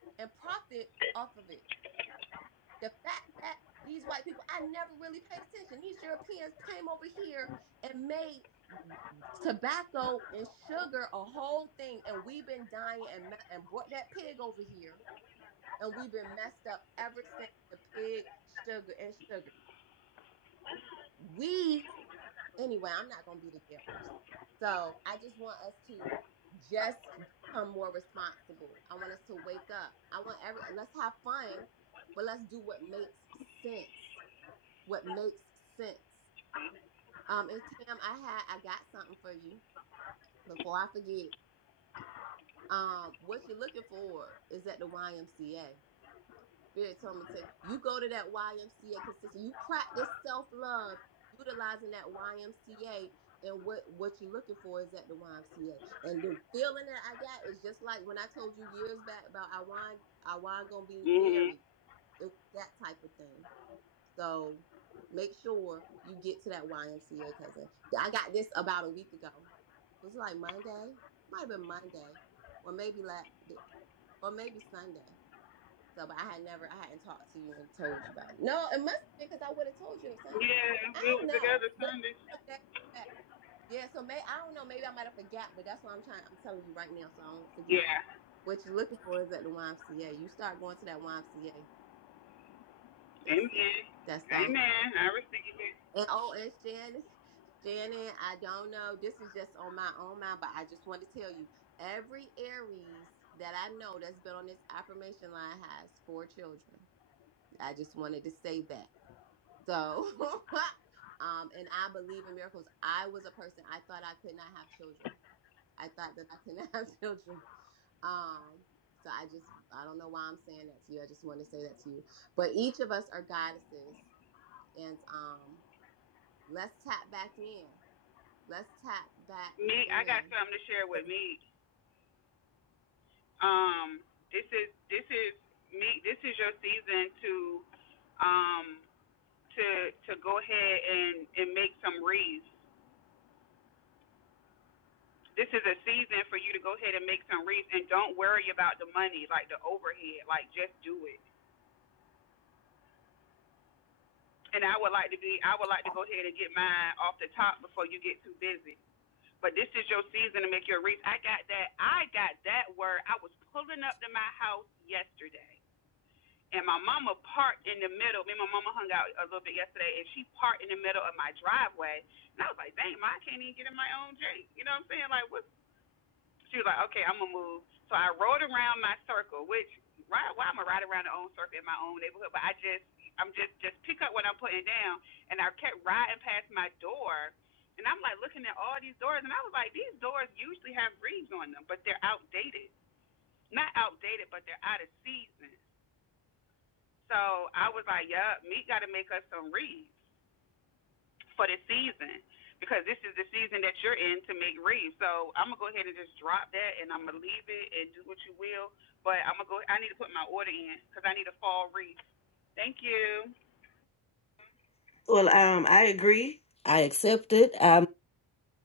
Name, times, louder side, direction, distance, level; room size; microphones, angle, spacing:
voice 1, 0.2-0.9 1.1-1.6 2.8-3.5 3.9-7.5 7.8-8.4 8.7-15.0 15.8-17.5 17.9-18.2 18.5-19.4 21.2-21.8 22.6-24.1 24.6-26.1 26.6-27.3 27.5-31.7 32.2-33.1 33.6-33.9 34.9-35.3 35.8-36.0 37.3-39.6 40.5-41.3 42.7-45.8 46.7-51.0 51.4-53.1 53.4-61.6 62.2-63.5 64.2-64.6 65.1-69.5 70.0-71.0 71.3-72.2 72.6-73.6 74.2-75.1 76.0-80.5 80.9-81.9 82.5-82.6 82.9-83.1 83.7-87.8 88.5-91.7 93.2-93.6 94.1-94.5 95.9-97.0 97.6-101.5 101.8-103.1 103.3-106.6 107.6-108.9 109.7-110.8 111.2-115.0 115.8-117.4 118.0-118.6 119.0-119.4 119.7-123.9 124.7-125.6 126.5-127.7 128.5-129.5 129.9-130.3 130.9-131.0, right 10 dB, 85° right, 0.7 m, -41 dB
voice 2, 1.8-2.8 4.0-4.1 5.4-5.5 6.6-6.7 7.5-7.6 8.7-9.5 10.0-10.1 10.7-10.8 12.1-12.2 15.1-16.4 17.3-17.4 17.9-18.0 20.6-21.1 22.4-22.5 23.9-24.4 26.0-26.3 27.4-27.6 29.0-29.5 30.6-30.7 31.5-31.6 31.9-32.0 33.7-33.8 34.2-34.6 35.1-35.2 36.5-36.8 37.1-37.2 39.9-40.1 40.5-40.6 41.9-42.7 44.3-44.4 46.0-46.4 47.3-47.8 49.0-49.1 49.5-49.7 50.0-50.2 55.8-56.1 58.8-59.2 59.8-59.9 61.0-61.5 63.4-63.8 64.9-65.0 67.3-67.5 72.4-72.6 73.7-73.8 75.3-75.4 77.8-78.1 80.3-82.1 82.7-83.6 87.5-88.4 91.9-95.8 115.0-115.1 124.5-124.6 129.6-131.4 133.4-134.0 134.3-135.3 135.7-137.6 138.2-138.8 139.5-142.4 145.4-151.2 154.5-158.7 159.4-163.2 163.5-165.5 166.5-175.4 176.5-177.6 177.9-179.6 180.1-187.3 187.8-192.7 193.5-195.5 197.1-199.8 201.4-208.7 209.0-211.9 212.6-213.3, left 15 dB, 65° left, 0.5 m, -34 dB
voice 3, 215.1-216.4 216.6-217.9, left 3 dB, 15° left, 0.4 m, -23 dB
10.5 x 3.8 x 3.2 m
cardioid pair, 105°, 47 cm